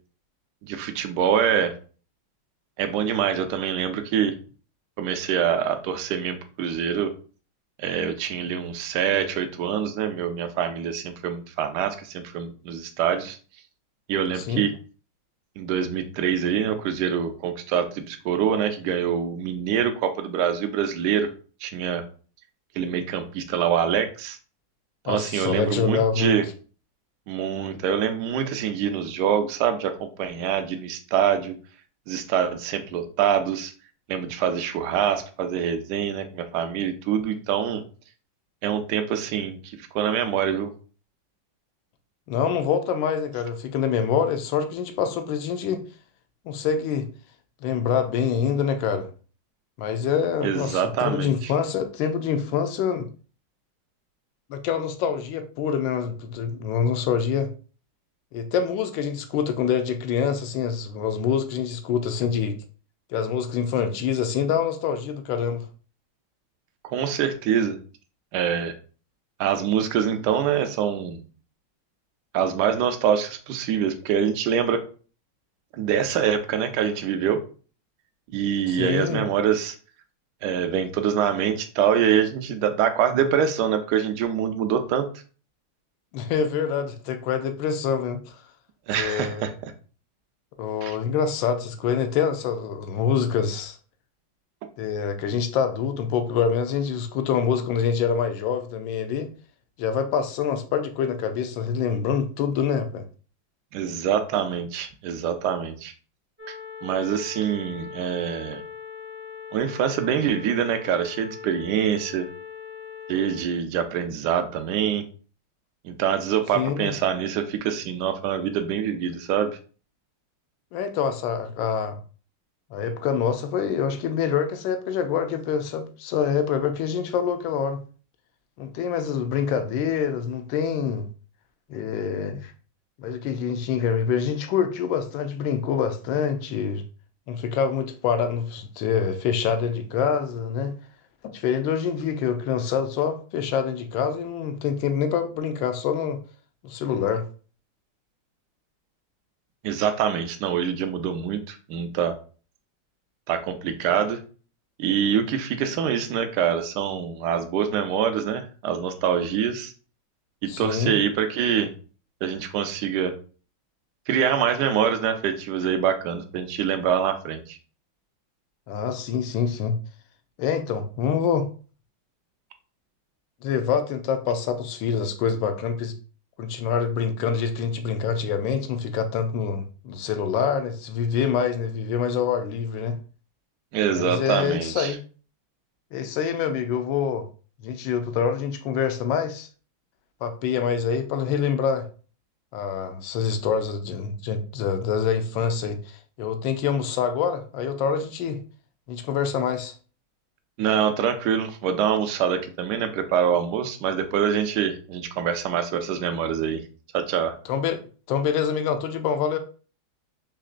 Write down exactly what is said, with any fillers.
de futebol é, é bom demais. Eu também lembro que comecei a, a torcer mesmo pro Cruzeiro. É, eu tinha ali uns sete, oito anos, né? Meu, minha família sempre foi muito fanática, sempre foi muito nos estádios. E eu lembro Sim. que em dois mil e três aí, né, o Cruzeiro conquistou a Tríplice Coroa, né? Que ganhou o Mineiro, Copa do Brasil e Brasileiro. Tinha aquele meio-campista lá, o Alex. Então, assim, eu Nossa, o Alex lembro muito jogava muito. de muito. Eu lembro muito assim de ir nos jogos, sabe? De acompanhar, de ir no estádio, os estádios sempre lotados. Lembro de fazer churrasco, fazer resenha, né, com minha família e tudo. Então, é um tempo assim que ficou na memória, viu? Não, não volta mais, né, cara? Fica na memória. É sorte que a gente passou por isso, a gente consegue lembrar bem ainda, né, cara? Mas é, nossa, tempo de Exatamente. infância, tempo de infância, daquela nostalgia pura, né? Uma nostalgia. E até música a gente escuta quando era de criança, assim, as, as músicas que a gente escuta, assim, de as músicas infantis, assim, dá uma nostalgia do caramba. Com certeza. É, as músicas, então, né, são as mais nostálgicas possíveis, porque a gente lembra dessa época, né, que a gente viveu, e aí as Sim, memórias é, vêm todas na mente e tal, e aí a gente dá, dá quase depressão, né, porque hoje em dia o mundo mudou tanto. é verdade, até quase depressão mesmo. É, ó, engraçado essas coisas, né? Tem essas músicas é, que a gente tá adulto um pouco agora mesmo, a gente escuta uma música quando a gente era mais jovem também ali, já vai passando umas par de coisa na cabeça, lembrando tudo, né, velho? Exatamente, exatamente. Mas assim, é, uma infância bem vivida, né, cara? Cheia de experiência, cheia de, de aprendizado também. Então, às vezes eu paro pra Sim. pensar nisso, eu fico assim, nossa, foi uma vida bem vivida, sabe? É, então, essa, a, a época nossa foi, eu acho que melhor que essa época de agora, que essa, essa época agora que a gente falou aquela hora. Não tem mais as brincadeiras, não tem. É, mas o que que a gente tinha, cara? A gente curtiu bastante, brincou bastante, não ficava muito parado, no- é, fechado dentro de casa, né? Diferente de hoje em dia, que o criançado só fechado dentro de casa e não tem tempo nem para brincar, só no, no celular. Exatamente. Não, hoje o dia mudou muito, não tá, tá complicado. E o que fica são isso, né, cara? São as boas memórias, né? As nostalgias. E torcer Sim, aí para que a gente consiga criar mais memórias, né, afetivas aí bacanas pra gente lembrar lá na frente. ah, sim, sim, sim. É, então, vamos levar, tentar passar para os filhos as coisas bacanas, para eles continuarem brincando do jeito que a gente brincava antigamente, não ficar tanto no, no celular, né? Se viver mais, né? Viver mais ao ar livre, né? Mas é isso Exatamente. aí. É isso aí, meu amigo. Eu vou. A gente, outra hora a gente conversa mais, papeia mais aí, para relembrar ah, essas histórias de, de- da, da da infância aí. Eu tenho que ir almoçar agora, aí outra hora a gente, a gente conversa mais. Não, tranquilo. Vou dar uma almoçada aqui também, né? Preparar o almoço, mas depois a gente, a gente conversa mais sobre essas memórias aí. Tchau, tchau. Então, be... então beleza, amigão. Tudo de bom, valeu.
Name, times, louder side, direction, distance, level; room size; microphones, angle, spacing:
voice 1, 0.6-1.7 2.8-4.4 5.0-7.1 7.8-13.4 14.1-14.7 15.6-21.3 21.6-22.0 22.8-24.4 25.1-26.4 27.3-31.6 32.1-33.7 34.1-37.8 38.6-40.7 50.4-51.5 66.9-67.8 68.3-68.7 69.4-71.2 72.3-74.8 75.7-77.4 78.3-79.8 80.4-85.1 88.9-89.5 90.8-91.0 103.7-105.9 106.5-108.6 109.5-112.3 113.1-115.0 115.8-119.5 149.6-152.1 153.3-154.2 154.8-159.7 160.4-161.7 162.2-163.1 164.1-167.6 183.7-185.0 200.6-206.6 206.9-207.4, right 8 dB, 75° right, 0.9 m, -25 dB
voice 2, 14.3-14.7 25.1-26.3 42.3-45.8 46.5-47.1 47.6-49.1 49.8-53.1 54.5-57.5 58.3-62.6 63.1-65.7 78.7-79.2 86.1-88.2 89.0-89.5 90.6-93.8 94.8-99.3 99.8-103.1 116.5-116.9 120.7-122.0 122.7-127.8 128.6-131.1 131.7-132.5 133.0-136.8 137.3-140.7 141.2-146.2 146.6-147.3 160.5-161.0 168.7-169.8 170.4-171.5 173.4-175.9 176.4-183.0 183.9-185.0 185.9-187.3 187.6-189.5 190.2-191.9 192.5-198.4 198.9-199.7 207.5-207.8 208.1-209.4, left 7 dB, 75° left, 1.2 m, -25 dB
sound 1, 106.4-113.4, left 7 dB, 15° right, 0.4 m, -40 dB
4.1 x 2.9 x 2.4 m
omnidirectional pair, 2.2 m